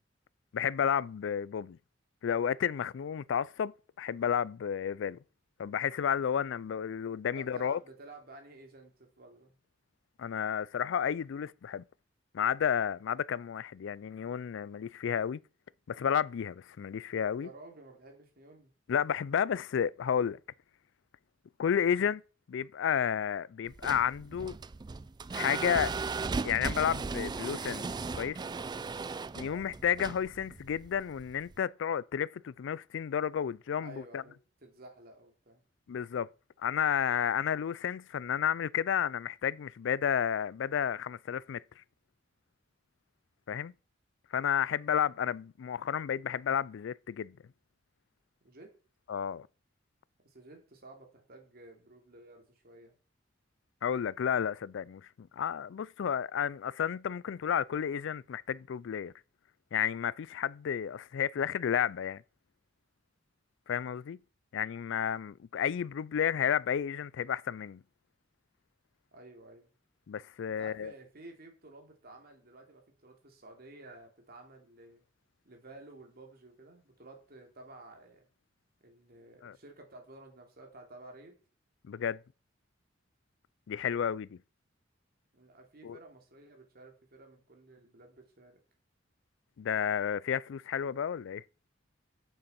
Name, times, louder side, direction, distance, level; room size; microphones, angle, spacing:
voice 1, 0.5-1.8 2.2-5.2 5.6-7.8 10.2-11.8 12.3-15.4 15.9-17.5 18.9-20.4 21.6-22.2 22.5-24.6 25.3-25.9 26.4-27.9 28.1-28.4 29.3-34.2 35.9-36.3 36.6-41.6 43.5-43.7 44.3-47.4 49.1-49.5 53.8-59.1 59.7-62.2 63.7-64.2 64.5-67.8 70.1-70.9 79.4-79.6 81.9-82.2 83.7-84.4 85.8-86.0 89.6-91.4, left 8 dB, 70° left, 0.4 m, -31 dB
voice 2, 7.3-9.6 17.4-18.7 29.4-29.7 33.8-34.3 34.6-35.6 48.4-48.7 50.2-52.9 69.1-69.7 70.6-75.0 75.4-78.3 78.8-81.3 85.3-88.6, right 2 dB, 55° right, 2.9 m, -52 dB
sound 1, 23.7-31.6, right 4 dB, 20° right, 0.3 m, -37 dB
7.9 x 7.1 x 5.5 m
head